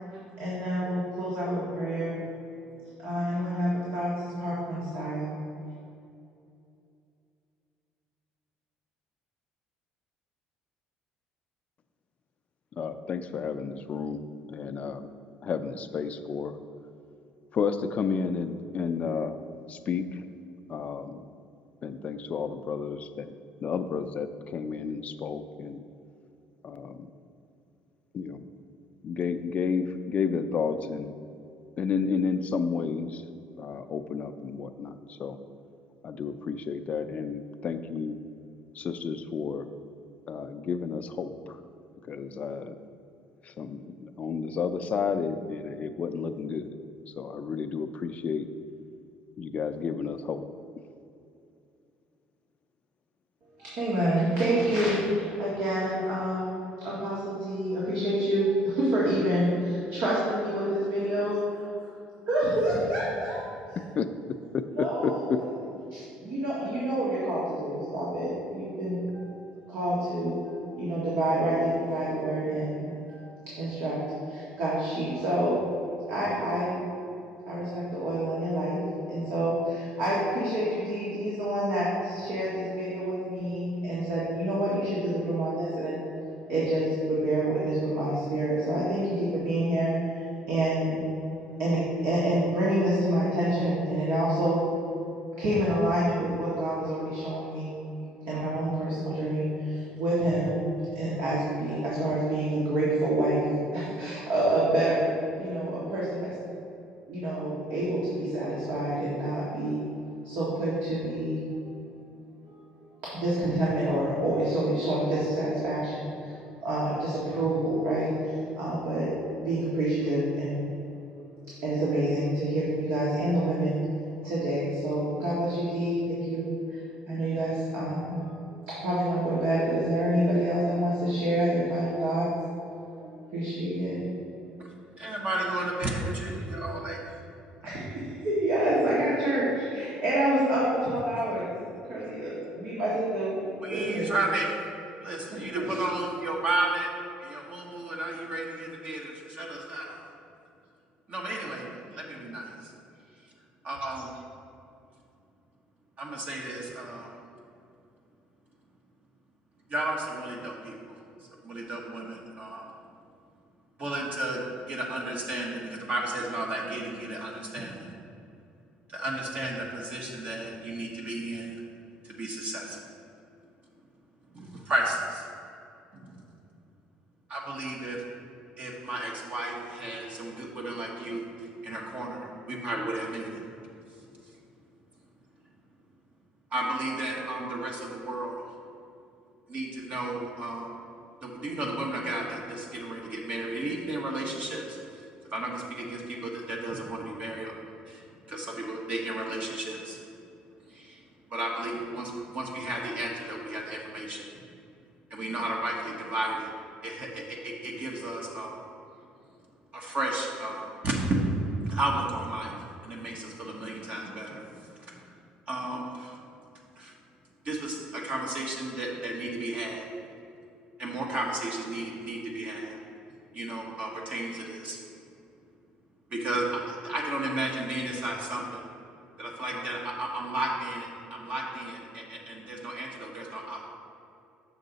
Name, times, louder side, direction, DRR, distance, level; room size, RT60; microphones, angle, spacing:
voice 1, 0.4-2.2 3.0-5.4 53.6-61.6 62.3-63.5 64.8-65.4 65.9-69.4 69.7-75.5 76.0-77.2 77.5-86.0 86.5-91.3 91.5-94.6 95.4-97.7 98.2-100.6 100.9-106.4 107.1-111.7 112.4-112.6 113.0-119.1 119.4-120.7 121.4-123.8 124.2-128.4 128.7-132.3 133.0-134.0 137.6-141.5 141.9-143.4 143.7-144.1 145.3-146.0, right 1 dB, 70° right, -7 dB, 1.7 m, -28 dB
voice 2, 12.7-14.2 14.5-15.1 15.4-16.6 17.5-19.4 19.7-20.3 20.7-21.3 21.8-23.3 23.6-25.8 26.6-27.1 28.1-28.4 29.0-31.2 31.8-33.2 33.6-35.4 36.0-38.2 38.7-39.7 40.3-41.6 42.0-42.8 43.4-46.7 47.1-48.5 49.4-50.5 63.8-64.1 64.5-65.4, left 5 dB, 45° left, 9 dB, 0.4 m, -31 dB
voice 3, 135.0-137.0 143.6-144.5 145.0-146.9 147.2-150.1 151.1-152.7 153.6-154.1 156.0-157.1 159.7-160.9 161.4-162.7 163.8-164.4 164.7-167.9 168.9-171.6 172.0-172.8 174.3-175.3 175.9-176.1 177.3-178.0 178.6-183.4 186.5-188.5 189.5-190.7 191.2-197.6 197.9-200.0 200.7-201.0 201.3-204.3 205.1-206.5 206.8-208.6 209.7-215.0 215.5-216.2 216.8-216.9 217.4-219.9 220.8-222.8 223.3-224.8 226.1-228.7 229.2-233.7, right 2 dB, 40° right, -1 dB, 1.1 m, -33 dB
6.5 x 6.4 x 4.0 m, 2.6 s
cardioid pair, 105°, 3 cm